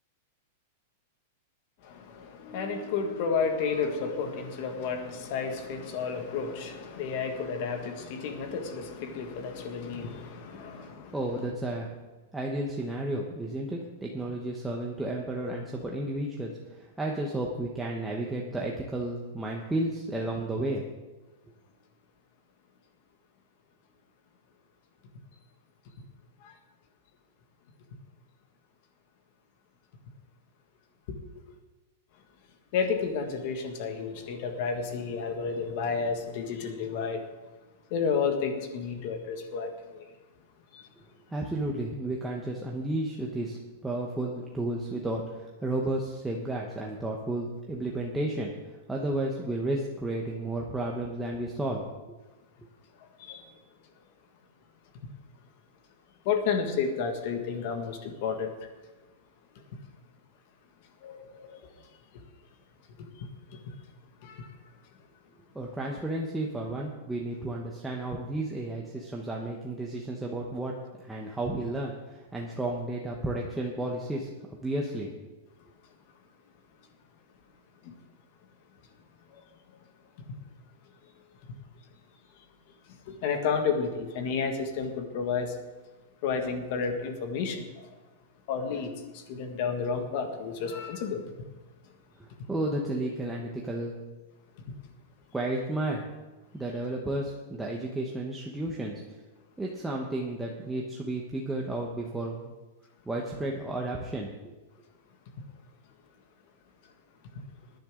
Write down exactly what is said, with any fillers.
And it could provide tailored support instead of one size fits all approach. The A I could adapt its teaching methods specifically for that student need. Oh, that's a ideal scenario, isn't it? Technology serving to empower and support individuals. I just hope we can navigate the ethical minefields along the way. The ethical considerations are huge: data privacy, algorithm bias, digital divide. There are all things we need to address proactively. Absolutely, we can't just unleash these powerful tools without robust safeguards and thoughtful implementation. Otherwise, we risk creating more problems than we solve. What kind of safeguards do you think are most important? For transparency, for one, we need to understand how these A I systems are making decisions about what and how we learn, and strong data protection policies, obviously. And accountability. If an A I system could provide provides incorrect information or leads a student down the wrong path, who is responsible? Oh, that's a legal and ethical quagmire. The developers, the educational institutions. It's something that needs to be figured out before widespread adoption.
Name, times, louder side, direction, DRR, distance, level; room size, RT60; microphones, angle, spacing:
voice 1, 1.9-11.1 14.3-14.4 26.4-26.5 31.1-31.2 32.7-37.2 37.9-39.7 40.7-40.8 53.2-53.4 56.2-58.5 61.0-61.6 64.2-64.5 83.1-85.5 86.2-87.8 88.5-88.9 89.3-91.2, left 5 dB, 35° left, 5 dB, 1.7 m, -31 dB
voice 2, 10.7-11.9 12.3-20.8 41.3-52.2 65.5-74.3 74.6-75.1 92.2-94.0 95.3-96.1 96.5-99.2 99.6-102.5 103.1-104.3, right 1 dB, 5° right, -2 dB, 0.9 m, -32 dB
19.5 x 10.5 x 3.7 m, 1.2 s
supercardioid pair, 180°, 0 cm